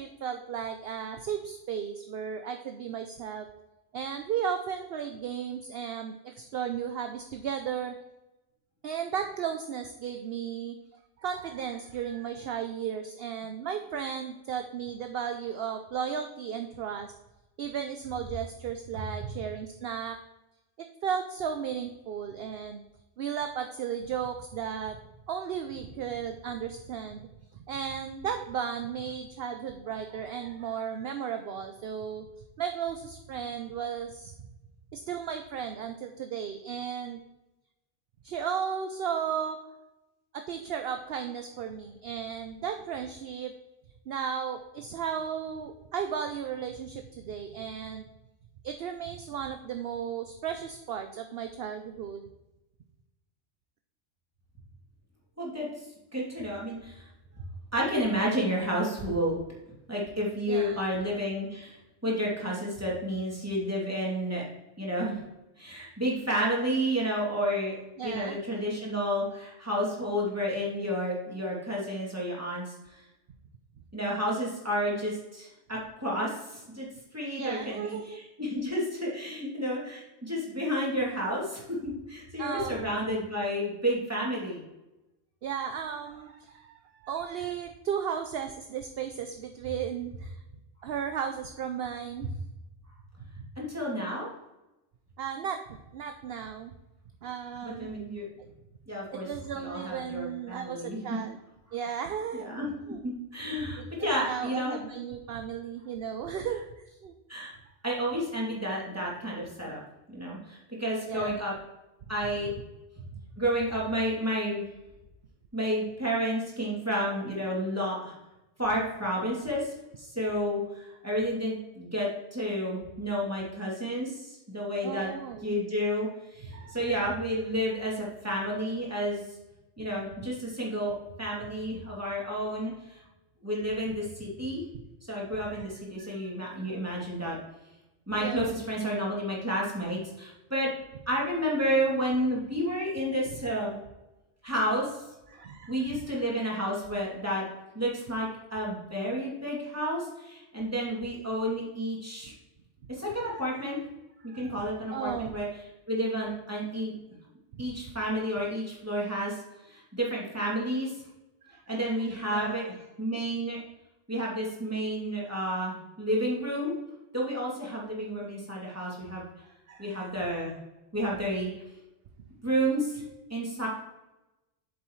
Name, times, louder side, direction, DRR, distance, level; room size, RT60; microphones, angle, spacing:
voice 1, 0.0-3.5 3.9-7.9 8.8-10.8 11.2-17.1 17.6-20.2 21.0-22.8 23.2-25.0 25.3-27.3 27.7-32.3 32.6-34.3 34.9-37.2 38.2-39.6 40.3-43.5 44.1-48.1 48.6-52.3 60.5-60.8 68.0-68.4 77.4-78.2 82.4-82.7 85.4-90.3 90.8-92.3 95.2-96.7 97.2-97.9 99.1-101.4 101.7-102.5 102.9-103.0 103.8-107.1 111.1-111.4 113.1-113.2 124.8-125.6 126.5-126.8 135.1-135.7 136.0-136.2 136.6-136.8 138.2-138.6 145.3-146.0 154.3-154.5 154.9-155.4 157.5-157.6 161.4-161.6 162.3-162.6 169.4-170.4, right 8 dB, 60° right, 6 dB, 0.8 m, -35 dB
voice 2, 56.1-57.1 57.7-59.4 59.9-61.8 62.0-64.4 64.8-65.2 65.6-67.8 68.0-72.7 73.9-76.9 77.1-84.6 93.6-94.3 97.6-98.3 98.9-99.3 99.5-101.2 102.3-102.7 103.0-104.8 107.3-107.5 107.8-109.8 110.1-111.5 112.1-112.5 113.4-114.6 115.5-118.2 118.6-119.7 120.0-125.1 125.4-129.2 129.8-133.0 133.4-134.6 135.1-137.4 138.1-140.7 141.1-143.8 144.4-145.0 145.7-147.4 147.7-152.3 152.9-153.8 154.3-155.5 155.9-156.9 157.6-159.4 159.6-160.9 161.7-162.6 163.0-163.6 164.1-166.7 167.1-169.3 169.8-170.5 170.9-171.5 172.4-173.0 173.3-173.7, equal, 10° right, -5 dB, 2.6 m, -31 dB
8.4 x 7.2 x 3.1 m, 0.98 s
omnidirectional pair, 1.2 m